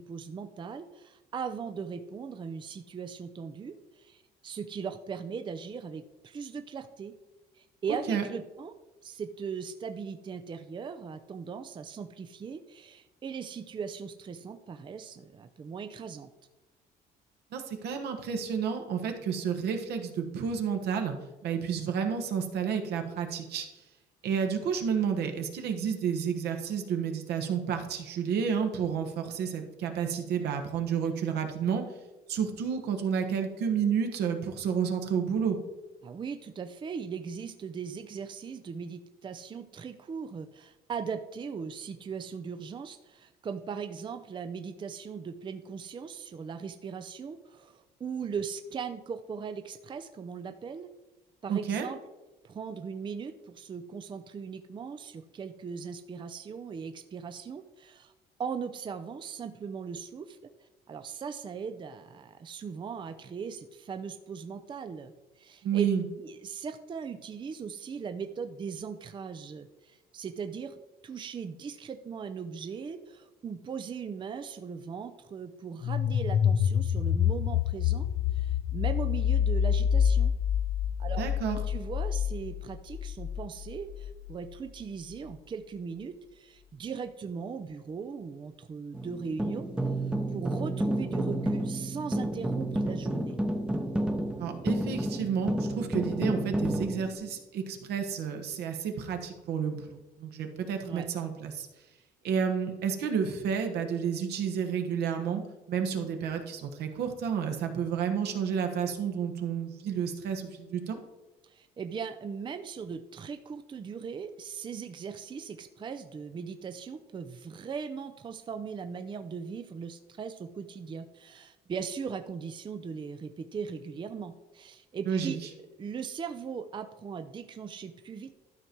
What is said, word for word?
pause mentale avant de répondre à une situation tendue, ce qui leur permet d'agir avec plus de clarté. Et Ok. avec le temps, cette stabilité intérieure a tendance à s'amplifier et les situations stressantes paraissent un peu moins écrasantes. Non, c'est quand même impressionnant en fait que ce réflexe de pause mentale, bah, il puisse vraiment s'installer avec la pratique. Et euh, du coup, je me demandais, est-ce qu'il existe des exercices de méditation particuliers hein, pour renforcer cette capacité bah, à prendre du recul rapidement, surtout quand on a quelques minutes euh, pour se recentrer au boulot? Ah oui, tout à fait. Il existe des exercices de méditation très courts, euh, adaptés aux situations d'urgence, comme par exemple la méditation de pleine conscience sur la respiration ou le scan corporel express, comme on l'appelle. Par Ok, exemple, prendre une minute pour se concentrer uniquement sur quelques inspirations et expirations en observant simplement le souffle. Alors ça, ça aide à- souvent à créer cette fameuse pause mentale. Et oui. puis, certains utilisent aussi la méthode des ancrages, c'est-à-dire toucher discrètement un objet ou poser une main sur le ventre pour ramener l'attention sur le moment présent, même au milieu de l'agitation. Alors, D'accord. tu vois, ces pratiques sont pensées pour être utilisées en quelques minutes directement au bureau ou entre deux réunions pour retrouver du recul sans interrompre la journée. Alors, effectivement, je trouve que l'idée en fait des exercices express, euh, c'est assez pratique pour le boulot. Donc, je vais peut-être Ouais. mettre ça en place. Et euh, est-ce que le fait bah, de les utiliser régulièrement, même sur des périodes qui sont très courtes, hein, ça peut vraiment changer la façon dont on vit le stress au fil du temps? Eh bien, même sur de très courtes durées, ces exercices express de méditation peuvent vraiment transformer la manière de vivre le stress au quotidien. Bien sûr, à condition de les répéter régulièrement. Et puis, Logique. le cerveau apprend à déclencher plus vite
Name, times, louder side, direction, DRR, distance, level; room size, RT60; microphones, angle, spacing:
voice 1, 0.0-7.2 7.5-8.7 9.0-16.3 36.0-50.9 51.4-52.0 52.4-58.1 58.4-60.4 60.9-65.9 66.2-70.7 71.0-80.3 81.0-81.2 81.7-89.7 90.3-93.4 100.8-101.1 111.4-125.4 125.8-128.4, right 6 dB, 30° right, 8 dB, 0.5 m, -39 dB
voice 2, 7.9-8.2 17.5-21.1 21.4-23.7 24.2-31.8 32.3-35.6 51.5-51.9 65.6-66.0 81.2-81.6 94.4-101.7 102.2-105.4 105.7-111.0 125.0-125.3, right 7 dB, 75° right, 5 dB, 1.4 m, -30 dB
sound 1, 75.8-84.5, left 8 dB, 45° left, 0.5 m, -27 dB
sound 2, 88.9-97.1, right 1 dB, 5° right, 0.8 m, -30 dB
12.5 x 5.3 x 4.6 m, 1.1 s
cardioid pair, 110°, 17 cm